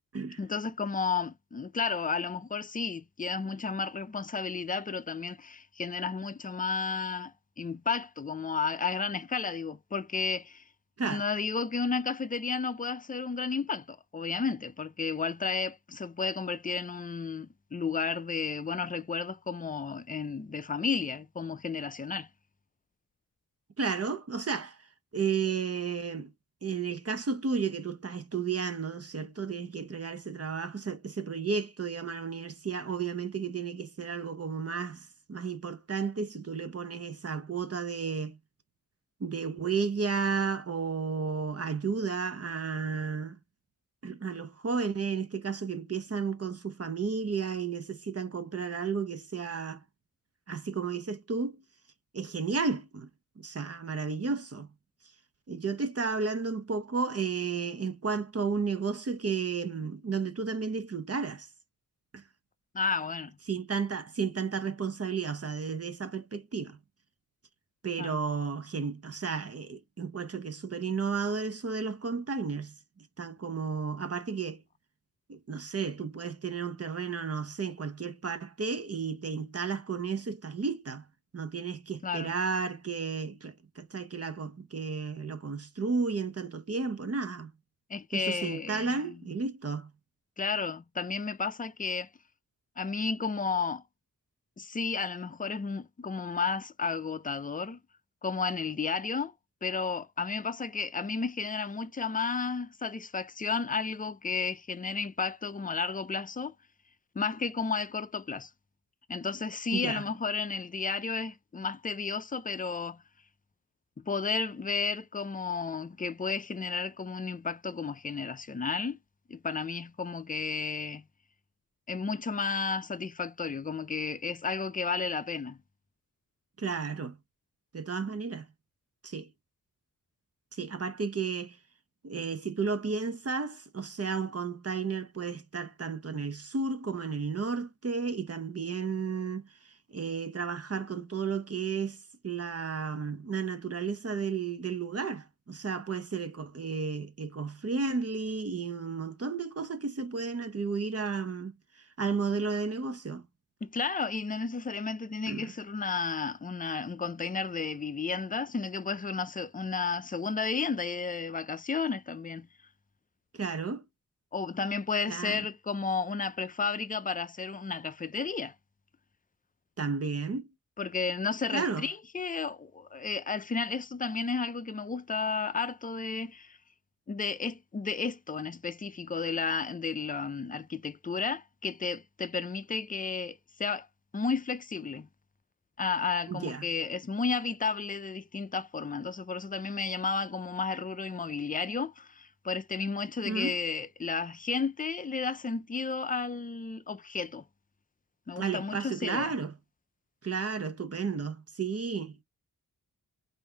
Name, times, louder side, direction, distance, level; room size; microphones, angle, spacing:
voice 1, 0.4-10.6 11.1-22.3 62.7-63.4 68.0-68.2 82.0-82.3 87.9-89.1 90.4-92.1 92.8-93.8 94.6-97.8 98.2-99.3 99.6-106.5 107.2-108.5 109.1-113.0 114.0-119.0 119.3-121.0 121.9-125.6 153.6-162.5 164.3-168.5 170.8-176.6 177.1-183.9 184.1-185.1 185.8-197.4 198.3-199.3, left 5 dB, 25° left, 0.4 m, -32 dB
voice 2, 23.8-24.8 25.1-26.3 26.6-38.4 39.2-43.4 44.0-49.8 50.5-51.6 52.1-53.1 53.4-54.7 55.5-61.5 62.1-62.2 63.5-66.8 67.8-74.6 75.3-81.1 81.3-87.5 88.1-89.9 109.7-110.0 126.6-127.2 127.7-128.5 129.0-129.3 130.5-131.6 132.0-142.0 142.2-153.3 155.3-155.5 163.3-163.8 165.1-165.4 169.8-170.5 171.5-171.9 186.3-186.7 193.2-193.6 198.4-199.5 200.2-202.2, right 5 dB, 45° right, 0.8 m, -33 dB
5.3 x 2.6 x 3.4 m
wide cardioid pair, 120°, 34 cm